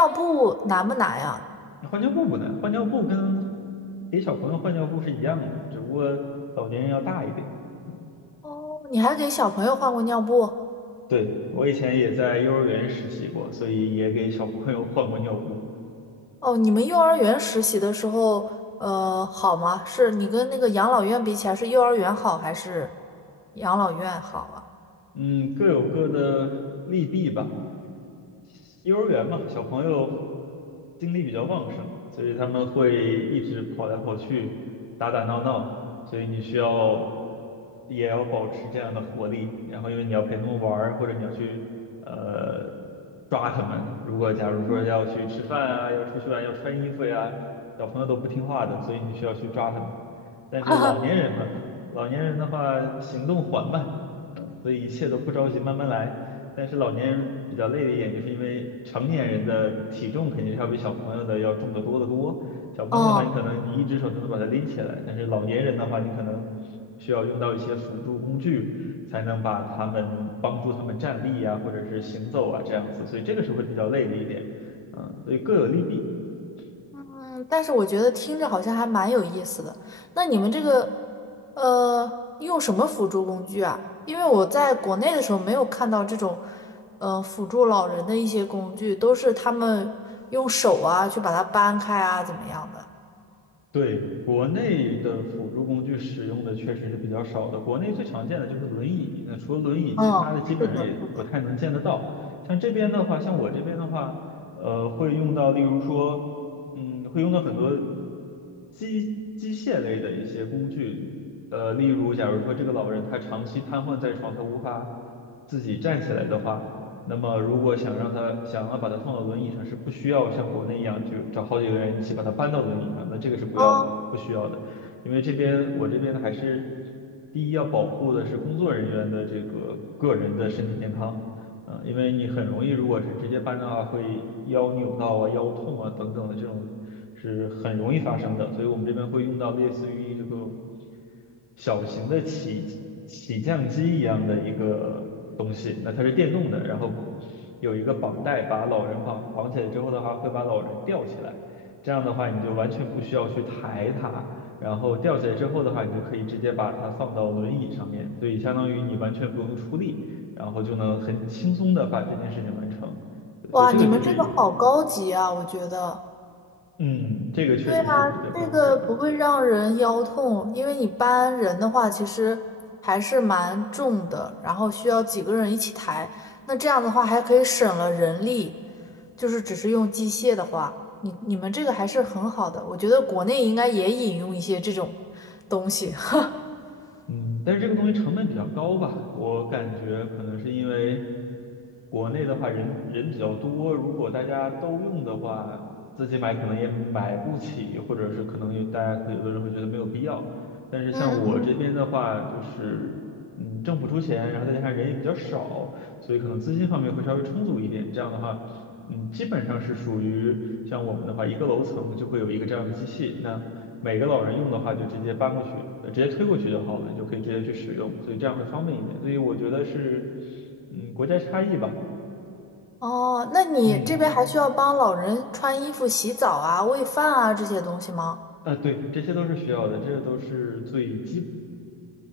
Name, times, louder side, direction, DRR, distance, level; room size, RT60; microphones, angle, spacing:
voice 1, 0.0-1.4 8.4-10.6 16.4-18.5 18.8-22.9 23.6-24.6 44.7-44.8 50.7-51.0 62.9-63.3 76.9-80.9 81.6-82.1 82.4-83.8 84.1-86.6 87.0-89.9 90.3-92.8 100.0-100.3 100.6-100.9 123.6-123.9 163.5-166.0 167.7-172.4 172.8-178.5 179.2-180.7 181.0-186.4 200.9-201.5 222.8-228.2, left 3 dB, 5° left, 9 dB, 0.6 m, -23 dB
voice 2, 1.8-3.5 4.1-6.3 6.6-7.5 7.9-8.0 11.1-15.6 25.1-26.6 26.9-27.5 28.8-30.2 31.0-34.6 35.0-35.7 36.1-37.1 37.9-41.7 42.1-42.8 43.3-47.4 47.8-49.9 50.5-51.6 51.9-53.9 54.4-56.1 56.6-62.4 62.8-66.5 67.0-68.7 69.1-74.5 74.9-76.1 93.7-102.1 102.5-104.2 104.6-106.3 106.7-107.9 108.8-109.1 109.4-111.1 111.5-114.9 115.5-116.7 117.1-123.8 124.3-126.7 127.3-131.2 131.7-136.7 137.2-140.6 141.6-142.7 143.1-145.1 145.4-147.0 147.6-151.4 151.8-154.3 154.6-160.1 160.4-163.0 163.4-164.3 166.8-168.7 187.1-191.0 191.9-195.6 196.0-200.3 200.7-203.0 203.4-208.4 208.9-210.4 210.7-213.4 213.8-220.1 220.7-221.8 223.6-224.0 228.4-231.2, left 6 dB, 85° left, 5 dB, 2.1 m, -26 dB
26.0 x 24.0 x 7.3 m, 2.7 s
wide cardioid pair, 135°, 50 cm